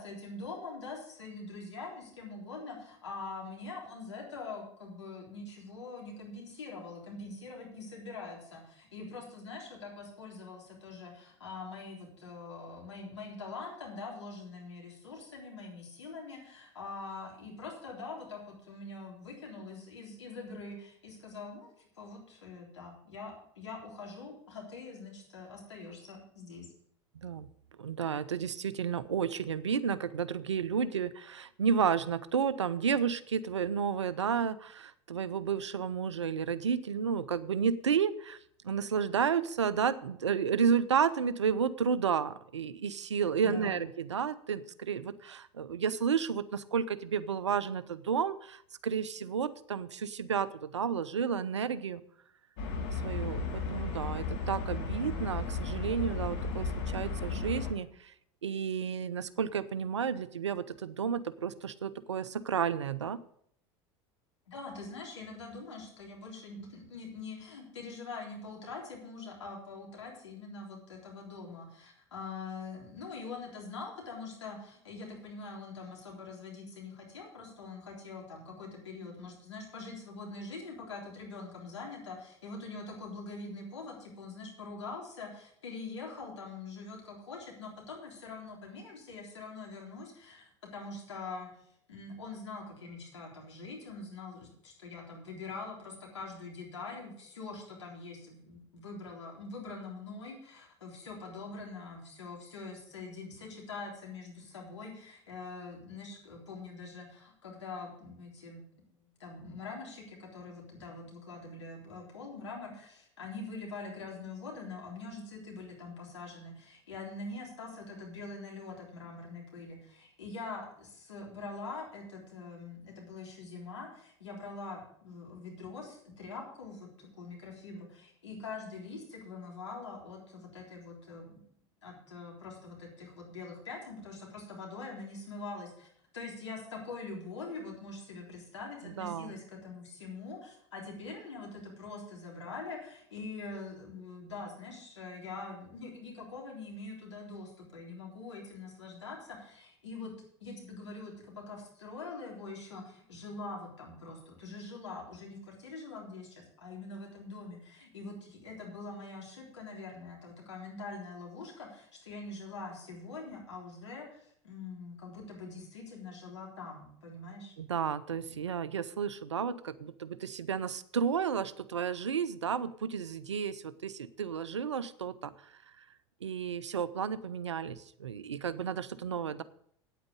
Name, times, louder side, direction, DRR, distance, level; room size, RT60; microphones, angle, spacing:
voice 1, 0.0-26.7 43.4-43.8 64.5-91.5 91.9-108.6 108.9-131.4 131.8-135.9 136.1-150.1 150.4-167.5, left 3 dB, 80° left, -2 dB, 3.7 m, -44 dB
voice 2, 27.8-38.4 38.6-52.0 52.9-58.1 58.4-63.2 138.8-139.3 167.6-175.3 175.8-175.9 176.2-179.4, right 7 dB, 85° right, 16 dB, 0.6 m, -32 dB
sound 1, 52.6-57.7, left 4 dB, 65° left, 2.7 m, -34 dB
9.2 x 8.8 x 6.6 m, 0.66 s
hypercardioid pair, 80°, 15 cm